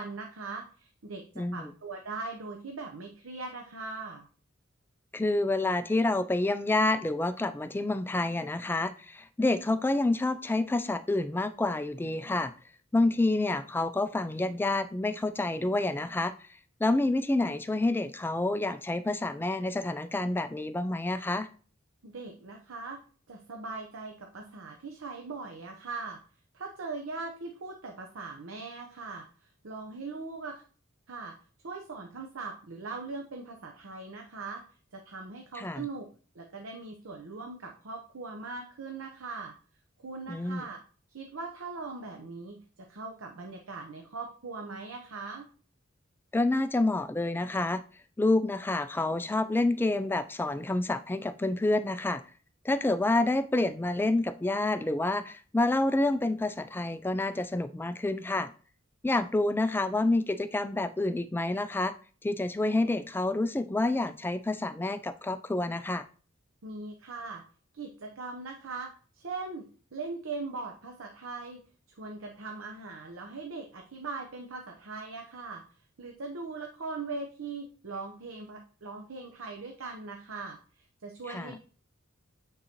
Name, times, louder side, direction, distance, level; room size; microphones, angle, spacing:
voice 1, 0.0-4.3 22.0-23.0 23.3-26.2 26.5-29.3 29.6-30.6 31.1-31.3 31.6-34.6 34.9-36.1 36.3-39.5 40.0-40.8 41.1-45.5 66.6-67.4 67.7-69.7 69.9-71.6 72.0-75.6 76.0-81.6, right 3 dB, 90° right, 0.7 m, -40 dB
voice 2, 1.4-1.7 5.1-12.5 12.9-16.3 16.8-21.5 35.6-35.8 40.3-40.7 46.3-47.8 48.2-52.2 52.6-58.5 59.0-61.9 62.2-66.1 81.3-81.6, left 2 dB, 10° left, 0.3 m, -28 dB
8.7 x 3.8 x 2.9 m
head